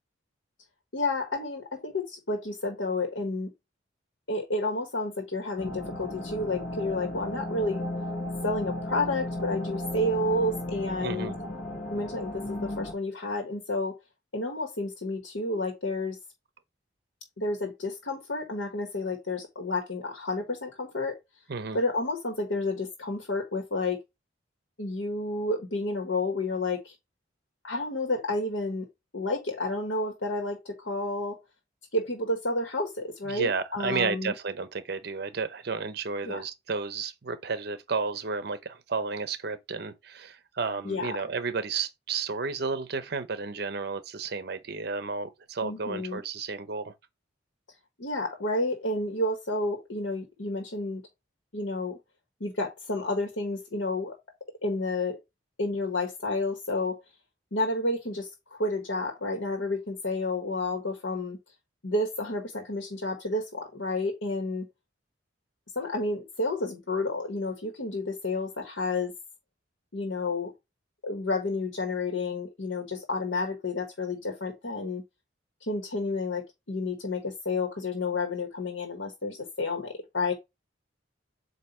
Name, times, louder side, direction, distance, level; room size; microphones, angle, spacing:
voice 1, 0.9-3.5 4.3-7.8 8.4-11.3 11.9-14.0 14.3-16.2 17.4-21.2 21.7-24.0 24.8-26.9 27.6-28.9 29.1-31.4 31.9-34.3 36.2-36.4 40.8-41.3 45.6-46.2 48.0-51.0 51.5-52.0 52.4-54.2 54.6-55.2 55.6-57.0 57.5-61.4 61.8-64.7 65.7-69.1 69.9-70.5 71.0-75.0 75.6-80.3, left 2 dB, 85° left, 1.5 m, -30 dB
sound 1, 5.6-12.9, left 1 dB, 45° left, 1.2 m, -35 dB
voice 2, 11.0-11.3 21.5-21.8 33.2-46.9, right 4 dB, 55° right, 0.7 m, -32 dB
8.0 x 2.7 x 4.3 m
head